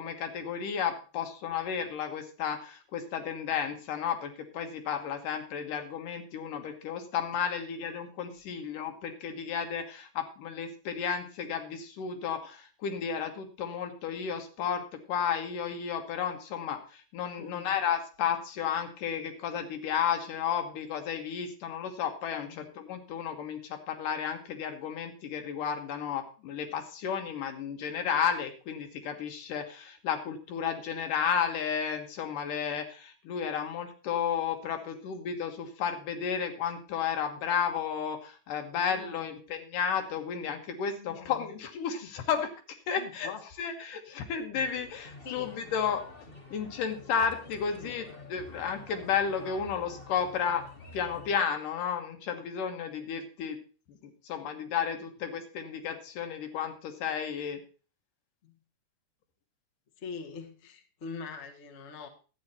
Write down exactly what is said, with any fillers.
come categoria possono averla questa, questa tendenza, no? Perché poi si parla sempre degli argomenti, uno perché o sta male e gli chiede un consiglio, o perché gli chiede a, le esperienze che ha vissuto, quindi era tutto molto io, sport, qua, io, io, però insomma non, non era spazio anche che cosa ti piace, hobby, cosa hai visto, non lo so, poi a un certo punto uno comincia a parlare anche di argomenti che riguardano le passioni, ma in generale, e quindi si capisce la cultura generale, insomma, le- lui era molto proprio subito su far vedere quanto era bravo, eh, bello, impegnato, quindi anche questo un po' mi frustra perché se, se devi Sì, subito incensarti così, eh, è anche bello che uno lo scopra piano piano, no? Non c'è bisogno di dirti, insomma, di dare tutte queste indicazioni di quanto sei. sì, immagino, no?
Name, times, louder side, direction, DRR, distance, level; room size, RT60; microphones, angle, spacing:
voice 1, 0.0-42.5 42.9-43.3 43.6-46.0 46.5-50.6 50.9-53.6 54.3-57.6, left 7 dB, 90° left, 5 dB, 3.0 m, -33 dB
voice 2, 17.4-17.8 22.5-22.7 38.8-39.3 41.0-41.5 42.0-42.1 43.0-43.4 45.2-45.5 47.8-48.0 58.4-58.6 60.0-62.1, left 5 dB, 60° left, 4 dB, 0.7 m, -43 dB
sound 1, 44.5-51.4, left 3 dB, 30° left, 1.1 m, -49 dB
11.5 x 8.9 x 4.2 m, 0.35 s
omnidirectional pair, 3.6 m